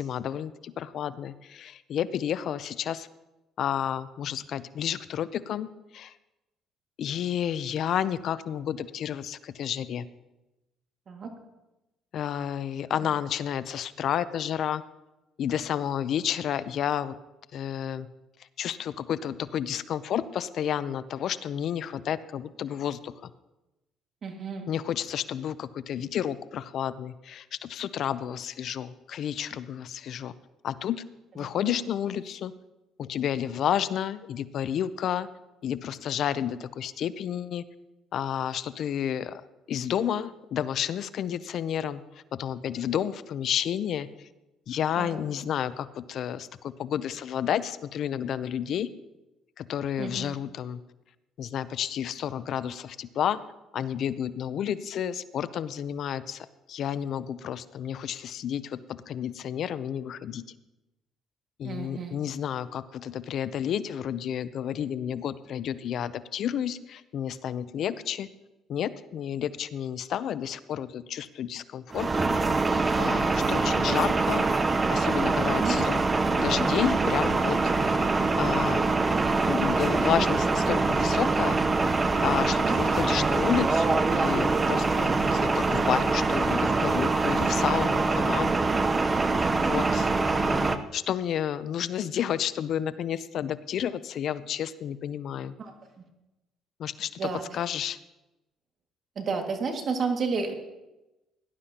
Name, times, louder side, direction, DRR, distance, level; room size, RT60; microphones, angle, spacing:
voice 1, 0.0-3.1 3.6-5.7 5.9-6.1 7.0-10.0 12.1-14.8 15.4-17.2 17.5-18.1 18.6-23.3 24.7-30.3 30.6-31.0 31.4-32.5 33.0-35.3 35.6-37.6 38.1-39.4 39.7-42.0 42.3-44.1 44.7-48.9 49.6-50.8 51.4-53.4 53.7-60.4 61.6-68.3 68.7-72.1 73.0-74.5 74.9-76.0 76.4-78.0 78.4-78.8 79.5-81.6 82.2-88.5 89.1-89.3 89.6-95.5 96.8-98.0, left 9 dB, 65° left, 15 dB, 0.5 m, -31 dB
voice 2, 24.2-24.7 31.6-31.7 45.0-45.2 50.0-50.3 61.6-62.2 75.4-75.8 82.6-82.7 95.6-95.7 97.2-97.4 99.2-100.6, right 5 dB, 50° right, 4 dB, 2.0 m, -31 dB
sound 1, 71.9-90.8, right 3 dB, 30° right, 0.8 m, -24 dB
17.5 x 11.5 x 2.9 m, 0.99 s
supercardioid pair, 85°, 0 cm